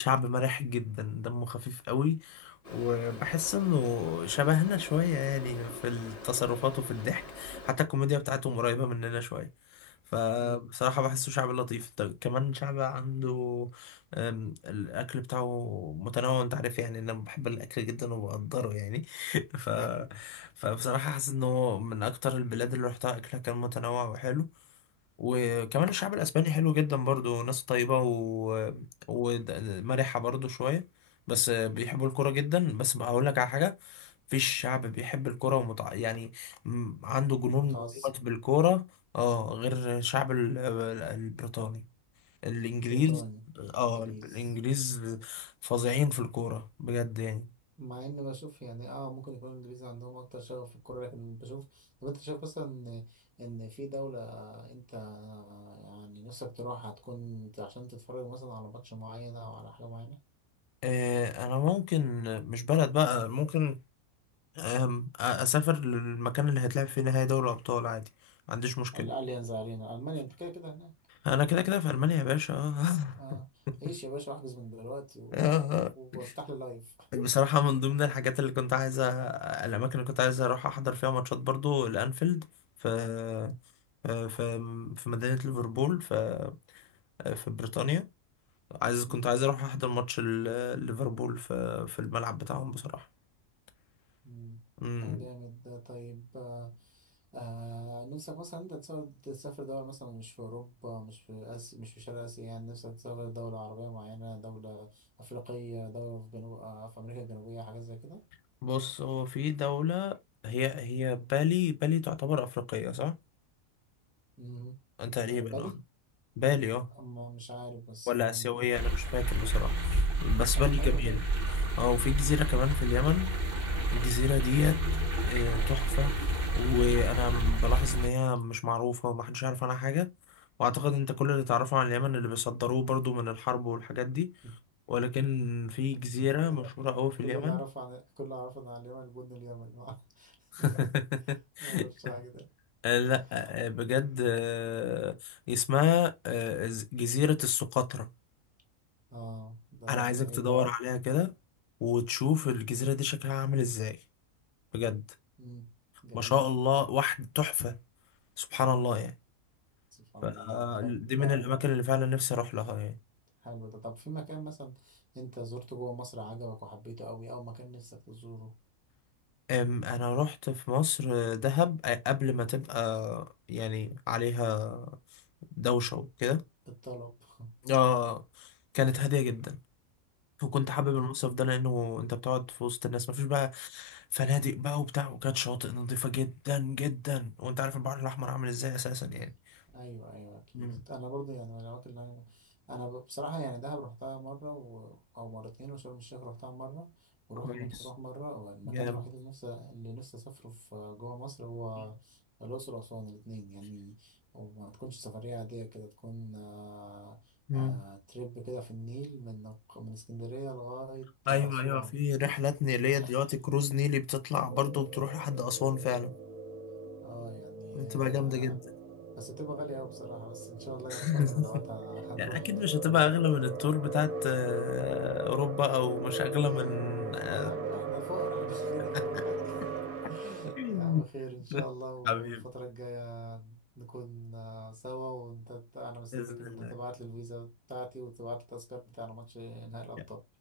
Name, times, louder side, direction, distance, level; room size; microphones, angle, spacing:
voice 1, 0.0-24.5 25.2-30.8 31.3-37.8 38.0-38.9 39.1-41.9 42.4-43.2 43.6-47.5 60.8-63.8 64.6-68.1 68.5-69.1 71.2-73.4 73.7-73.8 75.3-76.3 77.1-82.5 82.8-83.6 84.0-86.8 87.2-88.1 88.7-93.1 94.8-95.2 108.6-110.2 110.4-113.2 115.0-115.7 116.4-116.9 118.1-121.2 121.8-123.3 123.9-124.8 125.2-126.1 126.6-130.1 130.4-134.3 134.9-137.6 140.5-142.2 142.8-148.1 149.9-151.3 151.8-154.0 154.7-155.0 156.1-157.8 158.4-159.1 160.2-163.0 169.5-174.9 175.6-176.4 177.6-179.6 180.4-189.6 190.5-190.8 197.4-197.9 198.7-199.0 207.5-207.8 211.3-216.1 217.7-218.6 220.9-221.4 222.2-227.5 230.6-231.0 231.5-231.6 232.0-232.4 236.1-236.7, left 8 dB, 70° left, 0.9 m, -30 dB
Stream, 2.6-7.7, left 2 dB, 40° left, 0.7 m, -45 dB
voice 2, 37.7-38.1 42.9-43.4 43.8-44.5 47.8-60.2 68.9-70.9 73.2-73.4 73.8-75.6 76.0-77.2 89.1-89.3 94.2-94.6 95.0-108.2 114.4-114.8 115.2-115.8 117.0-118.8 120.5-121.2 134.4-134.6 136.2-136.6 137.2-140.4 140.8-140.9 141.6-142.4 149.1-150.7 155.4-155.7 156.0-156.4 159.9-160.9 161.2-161.5 163.4-168.6 176.8-177.6 180.9-181.0 189.7-207.2 207.5-212.0 212.9-213.1 217.0-218.6 219.2-222.5 222.9-223.0 227.1-229.5 230.1-240.2, right 1 dB, 10° right, 0.6 m, -42 dB
sound 1, 118.7-128.1, right 1 dB, 45° right, 1.1 m, -29 dB
sound 2, 214.5-231.0, right 3 dB, 80° right, 1.1 m, -39 dB
4.8 x 2.3 x 2.2 m
omnidirectional pair, 1.5 m